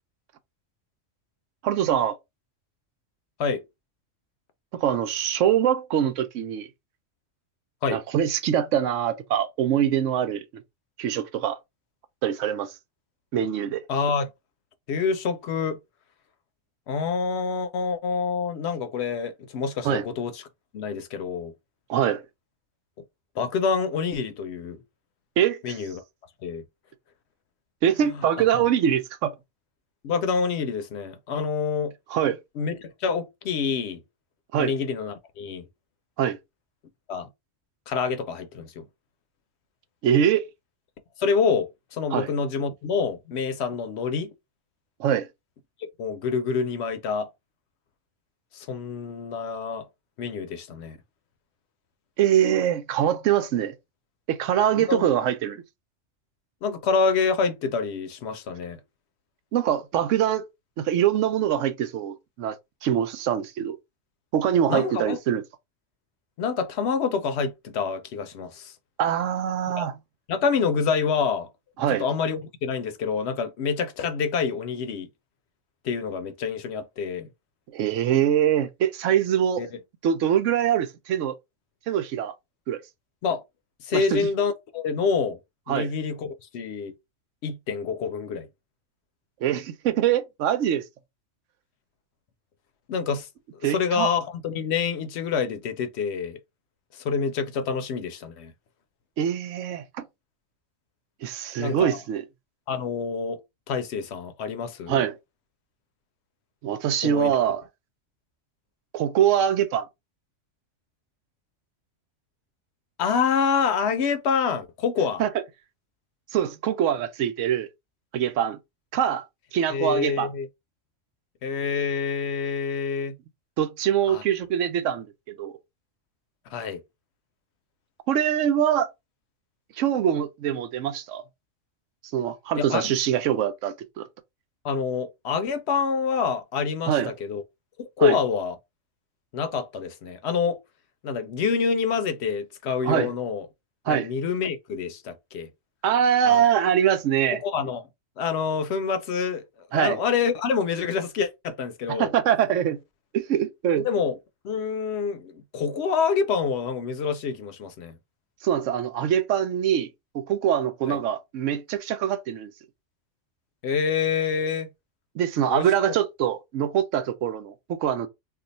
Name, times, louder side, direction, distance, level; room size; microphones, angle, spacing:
voice 1, 1.6-2.2 4.7-6.7 7.9-10.4 11.0-11.6 12.2-12.7 13.3-13.8 19.8-20.0 21.9-22.2 25.4-25.8 27.8-29.3 32.1-32.4 34.5-34.7 36.2-36.4 40.0-40.4 42.1-42.3 45.0-45.3 52.2-53.7 54.3-55.6 59.5-60.4 60.8-63.8 64.3-65.4 69.0-69.9 71.8-72.1 77.7-79.6 80.0-81.4 81.9-82.3 82.7-82.8 83.9-84.3 85.7-85.9 89.4-90.8 93.6-94.1 99.2-100.1 101.2-102.2 104.9-105.2 106.6-107.6 108.9-109.9 115.2-115.3 116.3-117.7 118.1-118.6 118.9-119.2 119.5-120.3 123.6-125.1 125.4-125.6 128.1-128.9 129.8-131.2 132.1-134.1 136.9-137.1 138.0-138.1 142.8-143.1 143.9-144.1 145.8-147.4 149.7-150.0 151.9-152.8 153.1-153.9 158.4-159.9 160.1-162.5 165.2-168.1, right 9 dB, 85° right, 0.9 m, -23 dB
voice 2, 13.9-14.3 14.9-15.8 16.9-20.4 20.7-21.5 23.4-24.8 25.6-26.0 26.4-26.6 28.0-28.4 30.0-31.9 32.6-34.0 34.6-35.7 37.1-37.3 37.9-38.8 41.2-44.3 46.0-47.3 48.5-49.9 50.2-51.0 54.7-55.1 56.6-58.8 64.7-65.2 66.4-68.7 69.7-69.8 70.3-71.5 71.9-75.1 75.8-77.3 79.6-79.8 83.2-83.4 83.8-85.4 85.7-86.9 87.4-88.5 92.9-93.3 93.6-96.4 96.9-98.5 101.6-102.0 102.7-103.4 103.7-105.0 107.0-107.3 113.0-115.2 119.7-120.5 121.4-123.1 124.1-124.2 126.5-126.8 132.6-132.8 134.6-137.4 137.8-138.5 139.3-140.6 141.0-143.5 143.9-145.5 146.2-146.4 147.4-147.8 148.2-149.4 149.7-152.1 153.7-154.2 154.4-158.0 160.9-161.0 163.6-164.7 165.5-165.7, left 5 dB, 70° left, 0.8 m, -27 dB
2.6 x 2.4 x 3.9 m
omnidirectional pair, 1.3 m